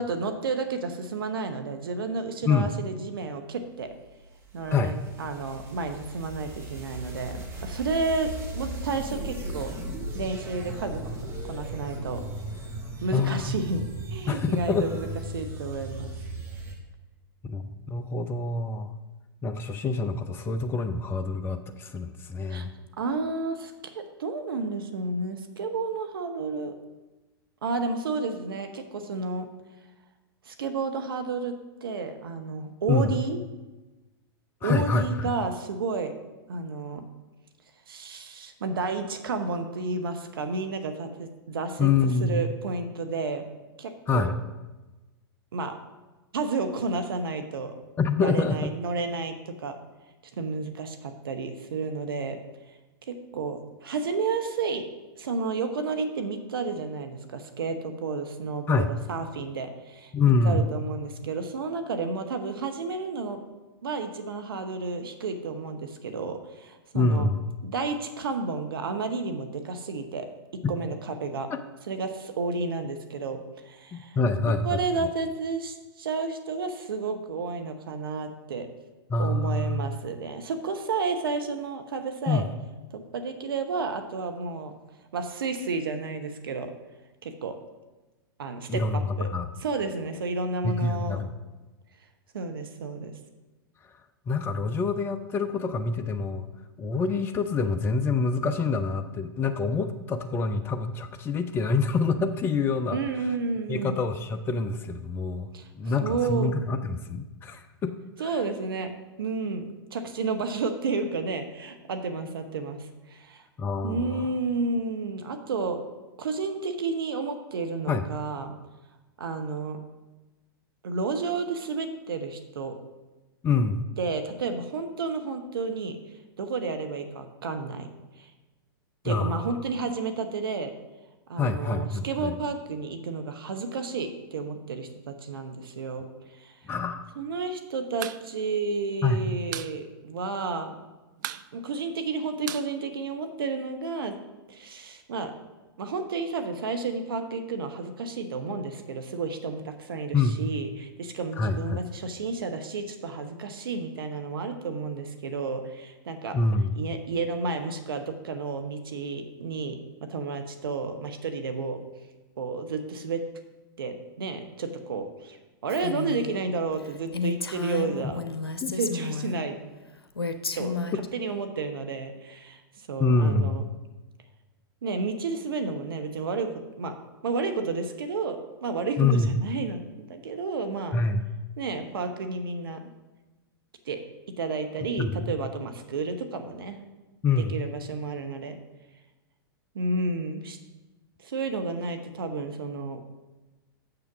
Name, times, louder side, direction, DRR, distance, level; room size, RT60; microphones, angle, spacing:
voice 1, 0.0-3.9 4.5-9.7 10.1-12.2 13.0-13.8 14.1-15.1 15.3-16.1 22.5-22.7 23.0-26.7 27.6-29.5 30.5-31.5 31.8-33.4 34.6-36.1 36.5-37.0 37.9-41.9 42.2-43.4 43.8-44.3 45.5-45.8 46.3-47.7 48.0-49.8 50.4-52.4 53.0-54.8 55.2-60.1 60.4-63.4 63.8-67.3 67.6-70.3 70.7-71.5 71.9-73.4 73.6-74.2 74.6-78.7 79.2-82.4 82.9-84.7 85.1-86.7 87.2-87.6 88.4-89.3 89.6-91.2 92.3-93.1 102.9-104.0 105.5-105.7 106.0-106.6 108.2-108.9 109.2-113.4 113.8-115.8 116.2-118.5 119.2-119.8 120.8-122.8 124.0-126.0 126.4-127.9 128.2-128.3 129.0-130.7 131.3-136.1 136.3-136.5 137.2-140.8 141.5-144.1 144.5-145.3 145.8-156.4 156.8-161.8 162.4-163.2 163.8-165.4 165.6-168.2 168.7-169.6 170.5-170.7 171.1-173.6 174.8-176.9 177.2-181.0 181.6-182.8 183.8-184.0 184.4-186.8 187.5-188.6 189.7-190.6 191.2-193.0, right 4 dB, 70° right, 7 dB, 0.9 m, -31 dB
sound 1, 3.9-16.8, right 1 dB, 20° right, 1.5 m, -37 dB
voice 2, 13.1-13.5 14.3-14.9 17.4-18.9 19.4-22.7 32.9-33.2 34.6-35.3 41.8-42.5 44.1-44.3 48.0-48.7 58.7-58.9 60.1-60.8 66.9-67.4 70.6-70.7 71.5-71.6 73.9-75.1 79.1-80.0 82.3-82.5 88.7-89.5 90.6-91.3 93.8-93.9 94.3-96.5 96.8-103.3 103.7-105.5 105.8-107.9 108.2-108.4 113.6-114.3 117.9-118.0 123.4-123.8 129.0-129.5 131.4-132.3 136.6-137.1 139.0-139.3 150.1-150.4 151.4-151.8 156.3-156.7 168.0-168.1 168.6-168.7 173.0-173.6 179.0-179.3 180.9-181.2 185.0-185.4 187.2-187.5, left 4 dB, 20° left, 8 dB, 0.5 m, -26 dB
sound 2, 137.9-138.2 138.5-138.6 138.9-139.7 140.1-140.2 140.4-140.8 141.2-143.5, right 13 dB, 55° right, 0.4 m, -37 dB
Female speech woman speaking, 165.7-166.3 166.7-166.8 167.1-169.4 170.2-171.1, left 4 dB, 90° left, 0.6 m, -31 dB
6.8 x 6.6 x 6.0 m, 1.1 s
figure-of-eight pair, 105°, 13 cm